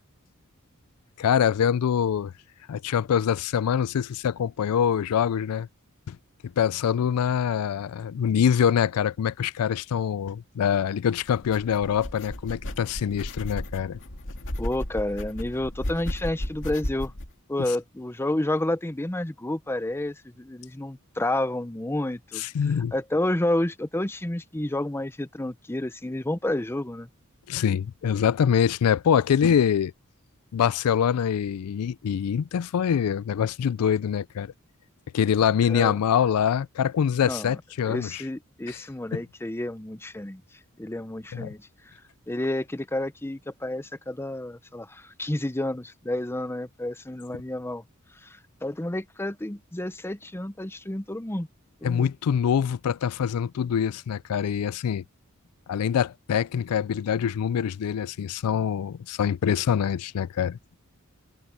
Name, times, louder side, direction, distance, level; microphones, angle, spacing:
voice 1, 1.2-2.3 2.7-5.7 6.1-6.2 6.4-14.0 22.3-22.9 27.5-29.9 30.5-34.5 35.1-38.2 38.7-38.8 39.1-39.2 41.3-41.5 51.8-55.0 55.7-60.6, left 8 dB, 85° left, 0.4 m, -24 dB
sound 1, 11.2-17.3, left 1 dB, 60° left, 2.5 m, -35 dB
voice 2, 14.6-17.1 17.5-22.4 22.9-27.1 35.7-36.0 37.2-37.6 37.9-40.4 40.8-42.0 42.3-47.8 48.2-51.5 51.8-52.1, left 1 dB, 10° left, 0.7 m, -30 dB
head